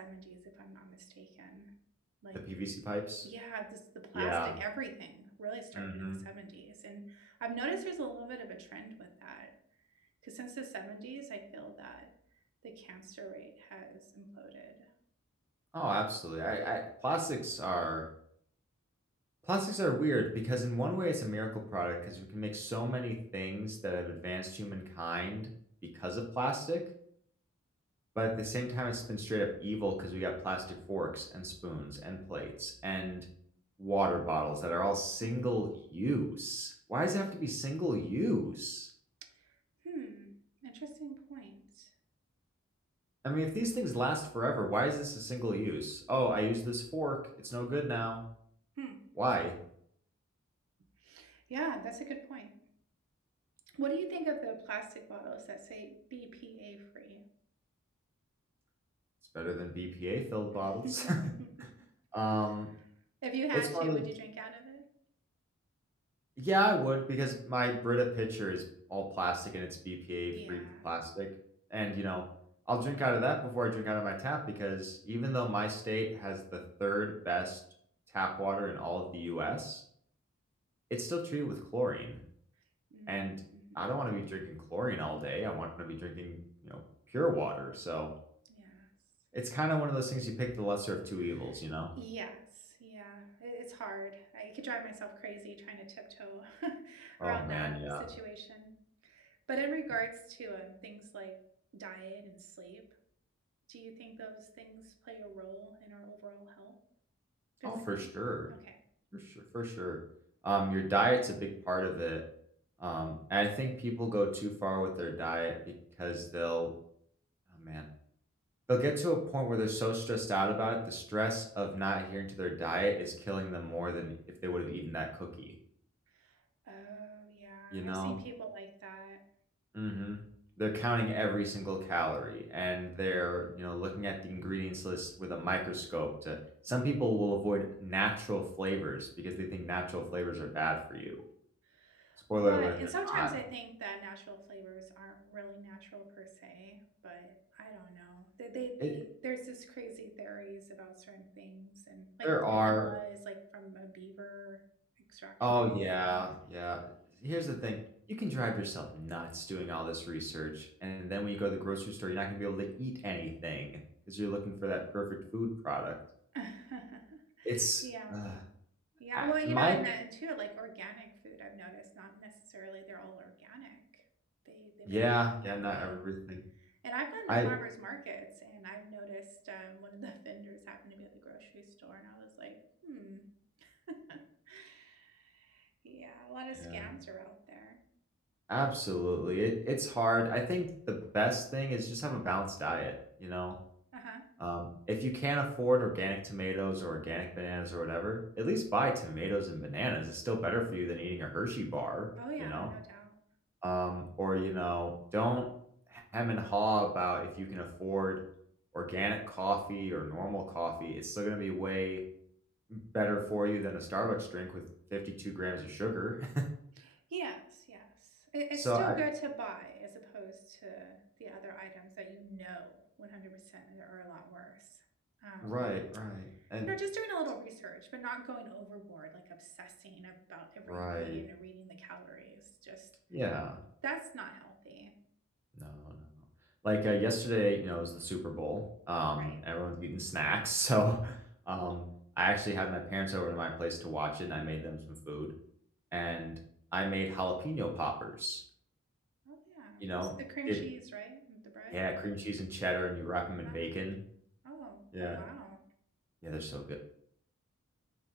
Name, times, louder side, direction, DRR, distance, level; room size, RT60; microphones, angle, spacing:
voice 1, 0.0-1.7 2.2-2.4 3.2-9.5 10.2-12.1 12.6-14.9 35.2-35.6 39.8-40.3 40.6-41.9 48.8-49.0 51.0-52.5 53.7-57.2 60.5-61.7 62.2-62.5 63.2-64.8 70.3-70.9 82.9-84.0 88.5-88.9 91.2-91.6 92.0-97.7 98.0-98.7 99.0-101.4 101.7-102.8 103.7-106.7 107.6-108.1 108.5-108.8 126.2-126.4 126.6-129.2 141.7-154.6 155.1-155.7 157.3-157.6 166.3-168.4 169.0-174.0 174.5-175.0 175.3-176.0 176.6-182.6 182.8-183.2 183.6-184.2 184.5-187.8 193.9-194.2 202.2-203.2 216.8-224.6 225.2-225.7 226.3-232.9 233.8-234.9 239.2-239.4 249.3-251.8 253.4-253.7 254.4-255.6, right 4 dB, 80° right, 6 dB, 0.4 m, -43 dB
voice 2, 2.3-3.3 4.1-4.5 5.7-6.2 15.7-18.1 19.4-25.5 25.9-26.9 28.2-33.3 33.8-38.9 43.2-48.2 49.2-49.6 59.3-61.2 62.1-62.7 63.5-64.0 66.4-68.6 68.9-71.3 71.7-72.3 72.7-77.6 78.1-79.8 80.9-82.2 83.1-83.3 83.7-86.4 86.6-86.8 87.1-88.1 89.3-91.9 97.2-98.1 107.6-108.5 109.1-110.0 110.4-112.2 112.8-115.6 116.0-116.7 117.5-117.8 118.7-124.1 124.4-125.5 127.7-128.1 129.7-130.2 130.6-141.2 142.3-142.7 143.0-143.3 148.8-148.9 152.2-152.9 155.4-156.8 157.2-157.8 158.2-163.8 164.1-166.0 167.4-167.8 168.1-168.4 169.1-169.8 174.9-176.4 177.3-177.5 186.6-186.9 188.5-193.6 194.4-202.1 202.4-202.7 203.6-205.5 205.9-208.2 208.7-212.1 212.7-214.6 214.9-216.5 218.6-219.0 225.4-226.7 230.7-231.2 233.1-233.6 235.6-236.1 236.6-241.2 241.5-241.8 242.2-244.8 245.1-245.3 245.9-246.3 246.7-248.4 249.8-250.1 250.5-250.6 251.7-254.0 254.9-255.2 256.2-256.8, right 1 dB, 10° right, 1 dB, 0.3 m, -34 dB
4.0 x 2.2 x 2.4 m, 0.65 s
head